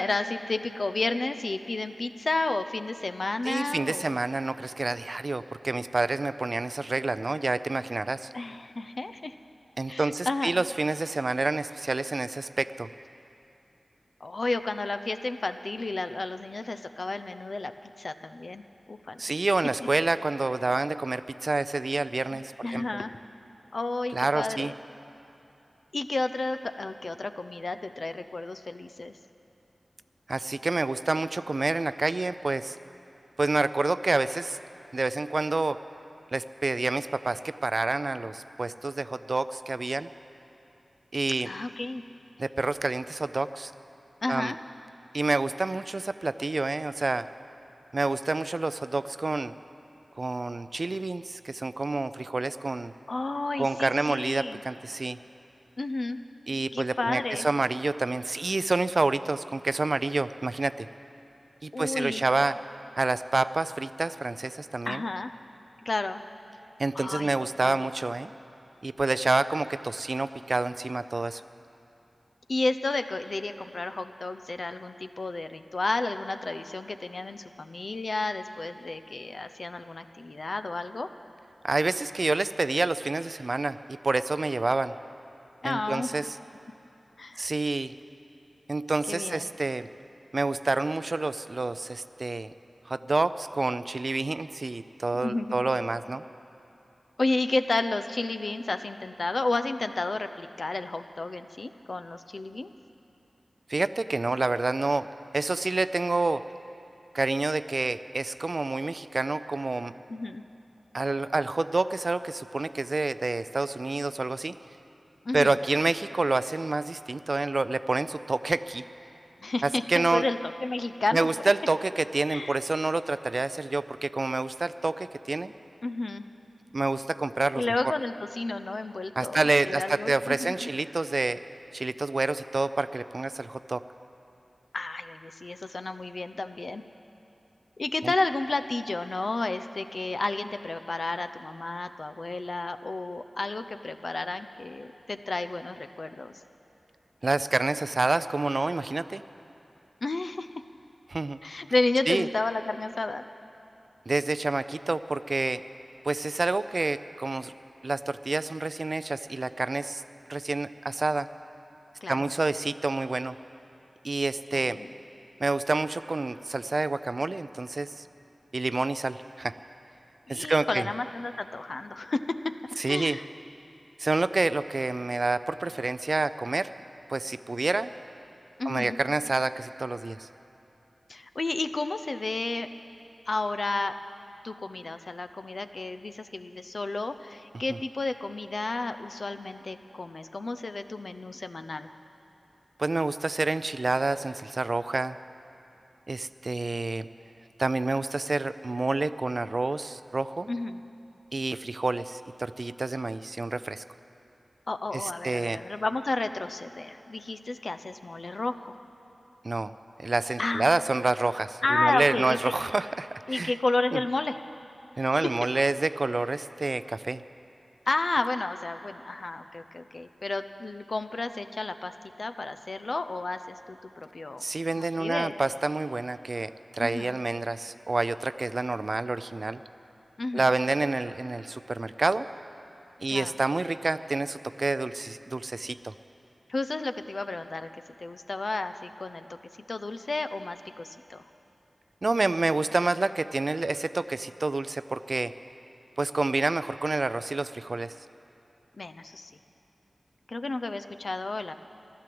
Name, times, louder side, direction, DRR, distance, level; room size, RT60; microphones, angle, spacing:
voice 1, 0.0-4.2 8.3-9.4 9.9-10.6 14.2-19.3 22.3-23.2 23.7-24.7 25.9-29.1 41.4-42.0 44.2-44.6 53.1-54.6 55.8-56.2 56.7-57.5 61.7-62.2 64.9-65.3 65.8-66.2 66.9-67.3 67.6-67.9 72.5-81.1 85.6-86.1 87.2-87.4 89.1-89.5 95.2-95.6 97.2-102.7 110.1-110.4 115.2-115.5 119.4-121.3 122.3-122.6 125.8-126.2 127.6-130.7 134.7-136.8 137.8-146.3 150.0-150.5 151.4-153.2 162.0-162.3 164.5-164.9 170.3-172.5 172.9-173.2 178.6-179.0 181.1-182.7 183.3-183.9 184.4-191.9 200.5-200.8 204.7-208.8 210.4-210.6 211.6-212.5 213.3-214.4 217.9-224.4 224.8-225.3 226.8-227.2 230.2-230.4 233.1-233.3 236.5-237.7 238.0-239.3 239.7-241.2 248.8-249.3 250.3-251.5, left 2 dB, 60° left, 8 dB, 0.6 m, -31 dB
voice 2, 3.5-8.3 9.8-12.9 19.2-22.8 24.1-24.7 30.3-32.8 33.4-34.6 34.9-35.8 36.3-40.1 41.1-41.5 42.4-43.7 44.3-44.5 45.1-47.3 47.9-49.5 50.2-52.9 53.6-55.2 56.5-60.9 61.6-62.6 62.9-65.0 66.8-68.3 68.8-71.4 81.6-85.0 85.6-86.3 87.4-87.9 88.7-89.9 90.3-92.5 92.9-96.2 103.7-105.1 105.3-106.4 107.1-109.9 110.9-114.5 115.3-118.8 119.6-120.2 121.1-125.5 126.7-127.6 129.2-131.4 131.7-133.8 138.0-138.1 147.2-149.2 151.1-151.4 152.1-152.3 154.1-155.6 156.0-157.5 157.8-160.0 160.3-161.3 162.1-163.3 164.0-164.8 165.4-168.1 168.5-169.5 170.3-170.9 172.8-173.2 174.0-176.7 177.1-177.9 178.7-180.3 192.8-195.2 196.1-197.1 197.6-200.5 201.3-203.8 204.9-205.6 209.4-209.7 210.0-213.5 213.9-214.0 215.0-217.2 224.4-229.6 230.3-232.3 233.0-235.9 242.0-245.3 246.0-247.9, right 3 dB, 50° right, 13 dB, 0.4 m, -28 dB
15.0 x 12.0 x 7.7 m, 2.9 s
wide cardioid pair, 75°, 0 cm